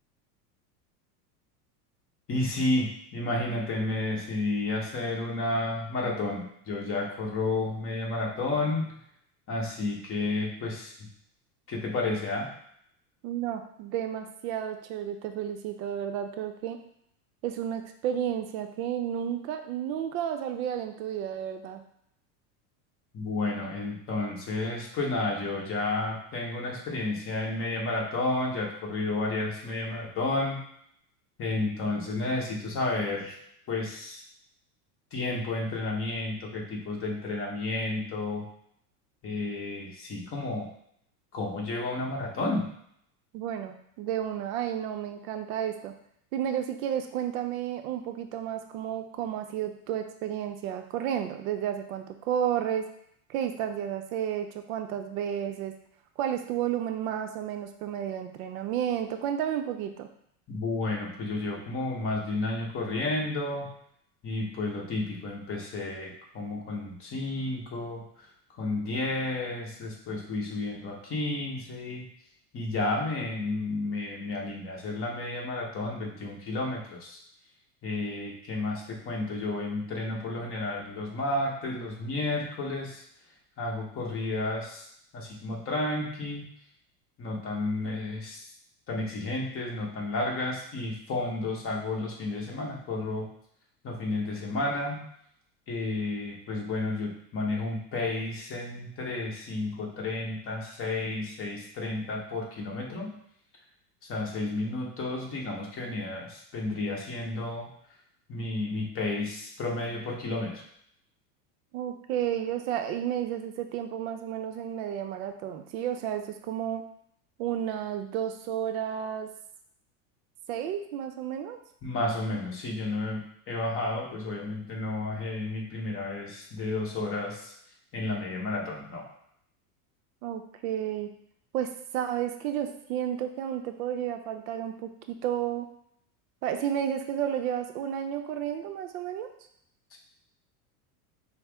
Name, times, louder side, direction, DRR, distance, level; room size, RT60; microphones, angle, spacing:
voice 1, 2.3-8.9 9.5-10.9 11.7-12.5 23.1-30.6 31.4-33.3 33.7-34.2 35.1-38.4 39.2-40.7 41.3-42.7 60.5-63.7 64.2-68.3 68.6-72.0 72.5-77.2 77.8-83.0 83.6-84.8 85.1-86.4 87.2-88.4 88.9-93.3 93.8-95.0 95.7-103.1 104.1-107.7 108.3-110.6 121.8-127.5 127.9-129.0 139.9-140.0, left 2 dB, 30° left, -1 dB, 1.1 m, -31 dB
voice 2, 13.2-16.8 17.4-21.8 43.3-45.9 46.3-52.9 53.3-55.7 56.2-60.1 111.7-116.8 117.4-119.3 120.5-121.6 130.2-131.1 131.5-135.7 136.4-139.3, right 10 dB, 65° right, 6 dB, 0.6 m, -32 dB
5.7 x 2.0 x 3.4 m, 0.70 s
supercardioid pair, 125°, 45 cm